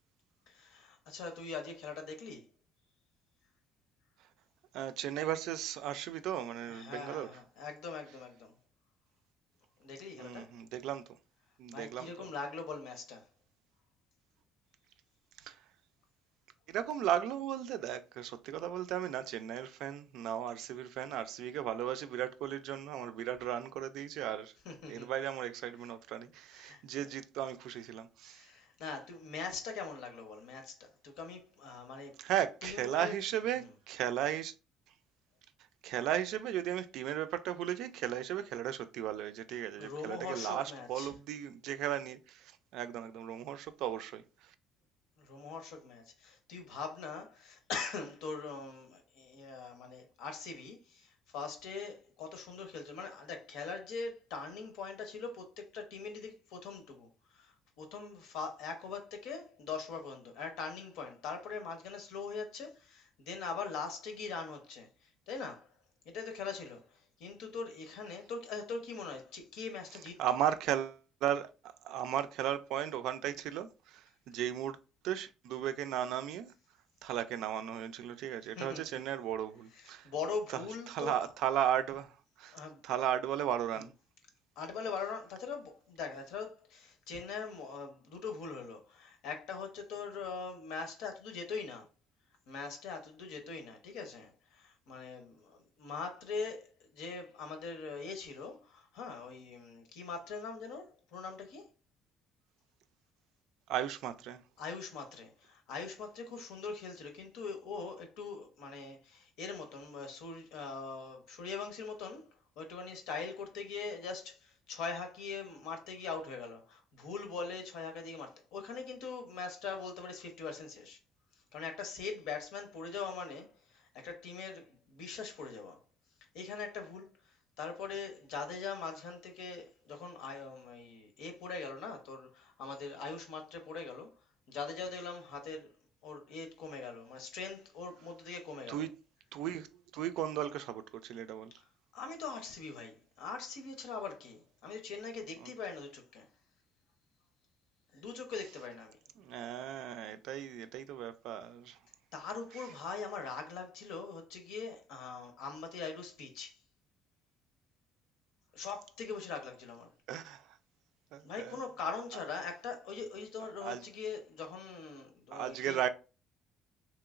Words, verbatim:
আচ্ছা, তুই আজকে খেলাটা দেখলি? আহ, চেন্নাই ভার্সেস আরসিবি তো মানে হ্যাঁ হ্যাঁ বেঙ্গালোর। হ্যাঁ, একদম একদম একদম। দেখলি হুম খেলাটা? হুম, দেখলাম তো। মানে দেখলাম তো। কিরকম লাগলো বল ম্যাচটা? এরকম লাগলো বলতে দেখ, সত্যি কথা বলতে আমি না চেন্নাইয়ের ফ্যান নাও আরসিবির ফ্যান। আরসিবি কে ভালোবাসি বিরাট কোহলির জন্য, আমার বিরাট রান করে দিয়েছে। আর এর বাইরে আমার এক্সাইটমেন্ট অতটা নেই। যে জিততো আমি খুশি ছিলাম। না, তুই ম্যাচটা কেমন লাগলো বল, ম্যাচটা তোকে আমি আহ, মানে হ্যাঁ, টিমের খেলা উপরে। হিসেবে হুম। খেলা হিস- খেলা হিসেবে যদি আমি টিমের ব্যাপারটা ভুলে যাই, খেলা হিসেবে খেলাটা সত্যি ভালো হয়েছে। ঠিক আছে, যে খেলাটাকে রোমহর্ষক লাস্ট ম্যাচ। বল অব্দি যে খেলা নিয়ে, একদম একদম রোমহর্ষক তো অবশ্যই। রোমহর্ষক ম্যাচ। তুই ভাব না, তোর উম, ইয়া, মানে আরসিবি ফার্স্টে কত সুন্দর খেলছে, মানে দেখ খেলার যে টার্নিং পয়েন্টটা ছিল প্রত্যেকটা টিমেরই, দেখ প্রথমটুকু প্রথম ফা- এক ওভার থেকে দশ ওভার পর্যন্ত একটা টার্নিং পয়েন্ট, তারপরে মাঝখানে স্লো হয়ে যাচ্ছে, দেন আবার লাস্টে কি রান হচ্ছে, তাই না? এটাই তো খেলা ছিল। কিন্তু তোর এখানে তোর আচ্ছা, তোর কি মনে হয় যে কে ম্যাচটা জিততো? আমার খেলার আমার খেলার পয়েন্ট ওখানটাই ছিল, যেই মুহূর্তে দুবেকে না নামিয়ে থালাকে নামানো হয়েছিল। ঠিক আছে, এটা হচ্ছে চেন্নাইয়ের বড় ভুল। বড় থা- ভুল তোর। থালা থালা আট আহ, থালা আট বলে বারো রান। আট বলে বারো রান, তাছাড়াও ব- দেখ তাছাড়াও চেন্নাইয়ের ম- আহ, দুটো ভুল হলো। একটা হচ্ছে তোর ম্যাচটা এতদূর যেতোই না, ম্যাচটা এতদূর যেতোই না, ঠিক আছে? মানে মাত্রে যে আমাদের ইয়ে ছিল, হ্যাঁ ওই উম, কি মাত্রের নাম যেন, পুরো নামটা কি? আয়ুষ মাত্রে। আয়ুষ মাত্রে। আয়ুষ মাত্রে খুব সুন্দর খেলছিল, কিন্তু ও একটু মানে এর মতন আহ, সূর- আহ, সূর্যবংশীর মতন ও একটুখানি স্টাইল করতে গিয়ে জাস্ট ছয় হাঁকিয়ে মারতে গিয়ে আউট হয়ে গেল। ভুল বলে ছয় হাঁকা দিয়ে মারতে, ওখানে কিন্তু ম্যাচটা বলতে পারিস ফিফটি পার্সেন্ট শেষ। কারণ একটা সেট ব্যাটসম্যান পড়ে যাওয়া মানে একটা টিমের বিশ্বাস পড়ে যাওয়া, এখানে একটা ভুল। তারপরে জাদেজা মাঝখান থেকে যখন আয়- উম, এই এ পড়ে গেল না তোর, আমাদের আয়ুষ মাত্রে পড়ে গেল, জাদেজাও দেখলাম হাতের ওর এ কমে গেল, মানে স্ট্রেংথ ওর মধ্যে থেকে কমে গেল। তুই তুই তুই কোন দলকে সাপোর্ট করছিলি এটা বল। আমি তো আরসিবি ভাই, আরসিবি ছাড়া আবার কি? আমি তো চেন্নাইকে দেখতেই পাই না দু চোখে, দু চোখে দেখতে পাই না আমি। হ্যাঁ, এটাই এটাই তো ব্যাপার। তার উপর ভাই আমার রাগ লাগছিল হচ্ছে গিয়ে আহ, আম্বাতি রাইডু স্পিচ, সব থেকে বেশি রাগ লাগছিল আমার। ভাই কোনো কারণ ছাড়া একটা ওই যে ওই যে তোমার আজ হচ্ছে গিয়ে যখন ওই কি, আজকের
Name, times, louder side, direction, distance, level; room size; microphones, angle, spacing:
voice 1, 0.5-2.4 6.7-8.5 9.8-10.5 11.7-13.3 24.6-25.1 26.5-27.1 28.2-32.2 32.6-33.1 33.5-33.7 39.8-41.1 45.2-65.7 66.1-70.2 78.6-78.8 79.7-81.3 82.5-82.8 83.8-83.9 84.6-91.9 92.5-101.7 104.6-112.3 112.6-121.0 121.5-125.8 126.3-134.1 134.5-135.7 136.0-138.9 141.9-146.2 147.9-149.0 152.1-156.6 158.5-159.9 161.2-165.8, left 5 dB, 85° left, 0.8 m, -42 dB
voice 2, 4.7-7.3 10.2-11.0 11.6-12.1 15.4-15.6 16.7-24.5 24.9-28.4 32.2-34.5 35.8-44.2 70.2-74.8 75.0-76.5 77.0-80.1 80.9-82.6 82.8-83.9 103.7-104.4 138.7-138.9 139.3-139.7 139.9-141.5 145.4-145.5 149.2-151.8 160.1-160.4 161.1-161.6 163.6-163.8 165.3-165.9, right 10 dB, 75° right, 0.3 m, -36 dB
3.0 x 2.8 x 2.4 m
cardioid pair, 140°, 0 cm